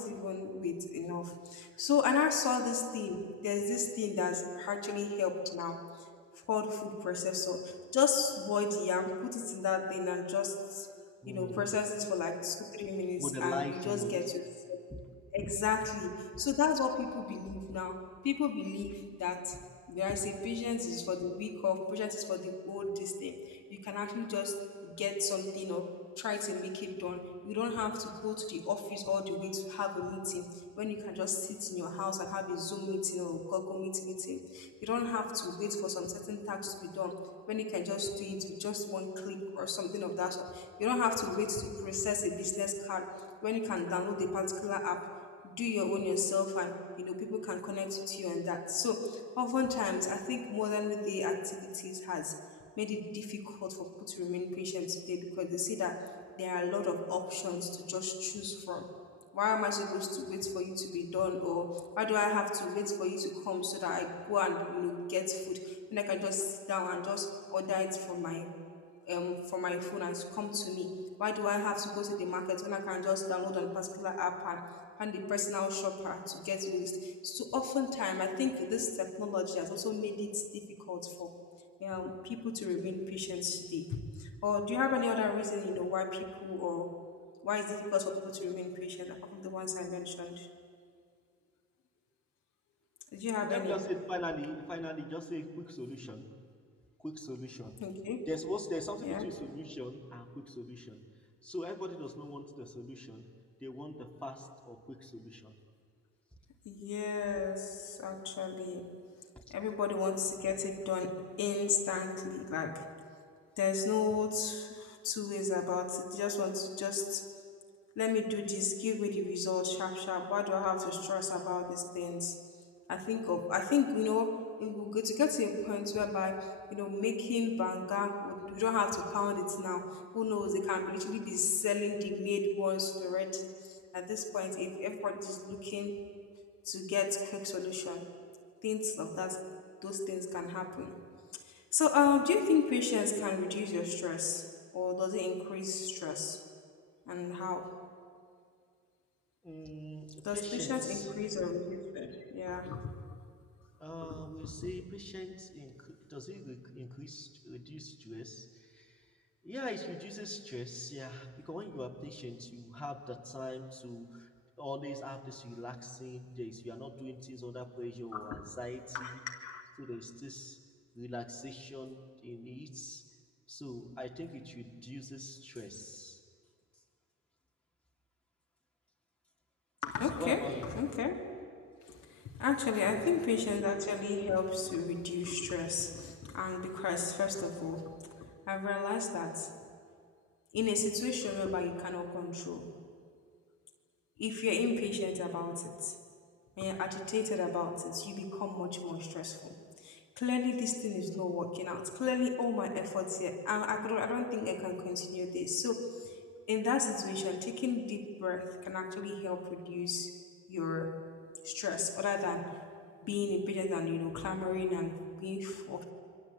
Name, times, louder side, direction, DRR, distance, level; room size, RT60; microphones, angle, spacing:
voice 1, 0.0-6.0 6.5-10.9 11.3-14.4 14.7-14.8 15.3-52.4 52.8-58.9 59.3-68.5 69.1-80.6 80.9-81.3 81.8-87.0 87.4-90.5 93.1-93.8 97.8-98.3 99.0-99.3 106.6-109.0 109.5-113.0 113.6-117.3 118.0-122.4 122.9-136.0 136.6-138.1 138.6-139.6 139.8-141.0 141.7-146.4 147.1-147.9 150.2-153.2 168.1-168.4 168.9-169.1 169.4-169.6 179.8-181.2 181.9-189.6 190.5-192.8 194.2-195.9 196.6-199.5 199.8-206.2 206.5-210.2 210.5-211.1 211.4-212.7 213.0-215.8, left 6 dB, 75° left, 1 dB, 2.7 m, -34 dB
voice 2, 11.2-11.8 13.2-14.3 15.4-15.5 15.8-15.9 17.7-17.8 93.4-96.3 97.0-97.8 98.3-101.1 101.4-103.3 103.6-105.5 149.4-151.1 153.8-159.1 159.4-164.3 164.6-169.2 169.8-170.6 170.9-173.0 173.5-176.2 180.0-180.8 182.8-183.0, left 1 dB, 5° left, 0 dB, 3.0 m, -42 dB
29.0 x 23.5 x 8.4 m, 2.2 s
cardioid pair, 90°, 30 cm